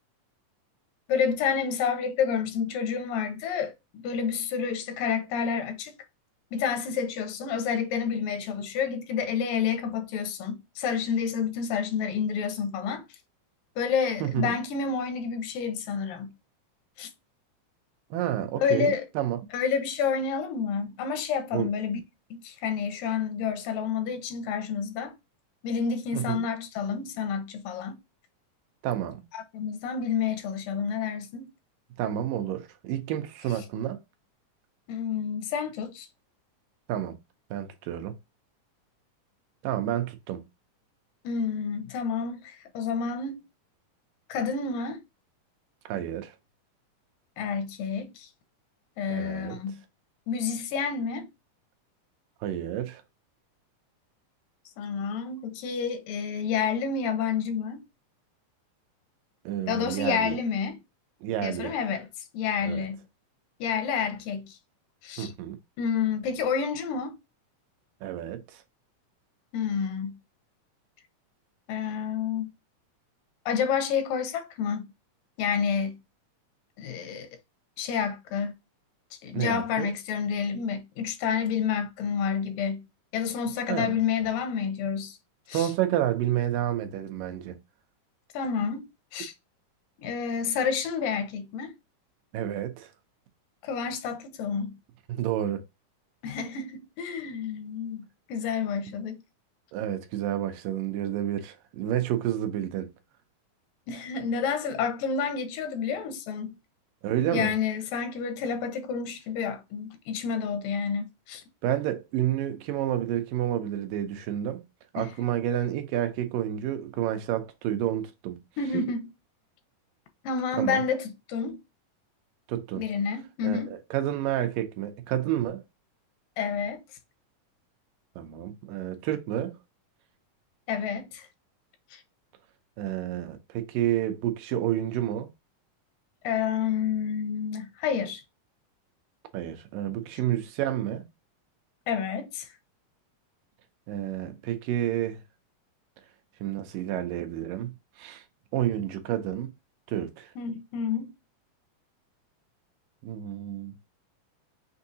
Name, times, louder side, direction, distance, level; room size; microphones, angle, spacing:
voice 1, 1.1-6.0 6.5-13.0 13.8-16.4 17.0-17.1 18.6-19.1 19.5-22.0 22.3-25.1 25.6-28.0 29.3-31.5 34.9-36.1 41.2-43.5 44.3-45.0 47.4-48.3 49.0-49.8 50.3-51.3 54.8-57.8 59.7-60.8 61.4-62.1 62.3-63.1 63.6-64.6 65.0-65.3 65.8-67.2 69.5-70.2 71.7-72.5 73.5-74.9 75.4-76.0 76.8-77.3 77.8-78.5 79.2-82.9 83.1-85.2 85.5-85.7 88.3-89.3 90.0-91.8 93.6-94.8 96.2-99.2 103.9-106.6 107.3-111.4 115.0-115.1 118.6-119.1 120.2-121.6 122.8-123.7 126.4-126.8 130.7-131.3 131.9-132.0 136.2-138.2 141.9-142.5 150.4-151.1, left 6 dB, 85° left, 2.5 m, -29 dB
voice 2, 14.2-14.6 18.1-19.4 21.5-21.7 26.1-26.5 28.8-29.2 32.0-34.0 36.9-37.2 37.5-38.1 39.6-40.4 45.9-46.4 49.1-49.6 52.4-53.0 59.5-60.4 61.2-61.8 62.6-62.8 65.2-65.6 68.0-68.6 79.3-79.9 83.7-84.0 85.5-87.6 92.3-92.9 95.1-95.6 99.7-102.9 107.0-107.5 111.6-114.6 114.9-118.4 120.6-120.8 122.5-122.9 123.4-125.6 128.2-129.6 132.8-135.3 139.3-141.0 143.9-145.2 146.4-148.2 148.5-149.5 149.9-150.3 153.0-153.7, right 11 dB, 85° right, 2.3 m, -30 dB
6.3 x 2.7 x 2.7 m
omnidirectional pair, 3.8 m